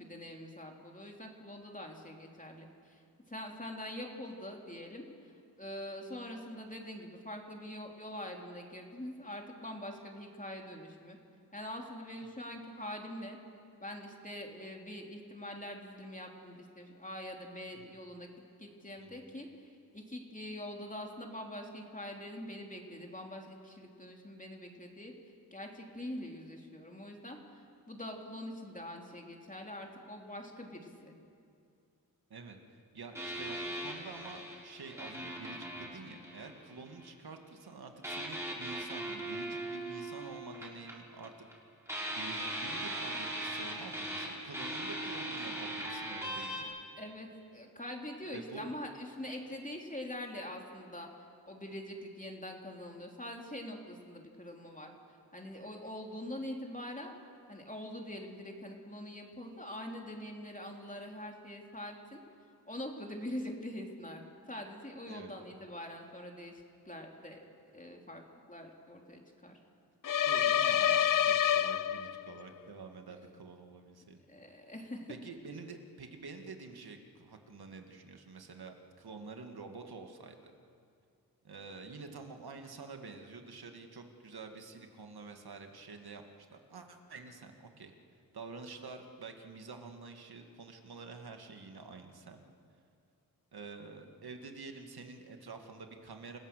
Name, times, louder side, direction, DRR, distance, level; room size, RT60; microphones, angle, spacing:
voice 1, 0.0-5.3 5.6-11.2 11.5-13.4 13.8-18.3 18.6-25.1 25.5-31.1 47.0-51.1 51.4-54.9 55.3-57.1 57.5-62.2 62.7-64.2 64.5-67.4 67.7-68.2 68.5-69.6 74.3-75.1, left 1 dB, 20° left, 1 dB, 3.1 m, -44 dB
voice 2, 32.3-41.3 42.1-46.7 48.3-48.7 65.1-65.3 70.2-74.2 75.1-80.5 81.4-87.9 88.3-92.4 93.5-96.4, right 4 dB, 80° right, 5 dB, 2.1 m, -48 dB
sound 1, 33.1-37.0 38.0-41.6 41.9-46.6, right 1 dB, 5° right, 5.4 m, -39 dB
sound 2, 70.0-72.4, left 10 dB, 60° left, 0.6 m, -27 dB
28.5 x 16.0 x 6.8 m, 2.4 s
cardioid pair, 55°, 38 cm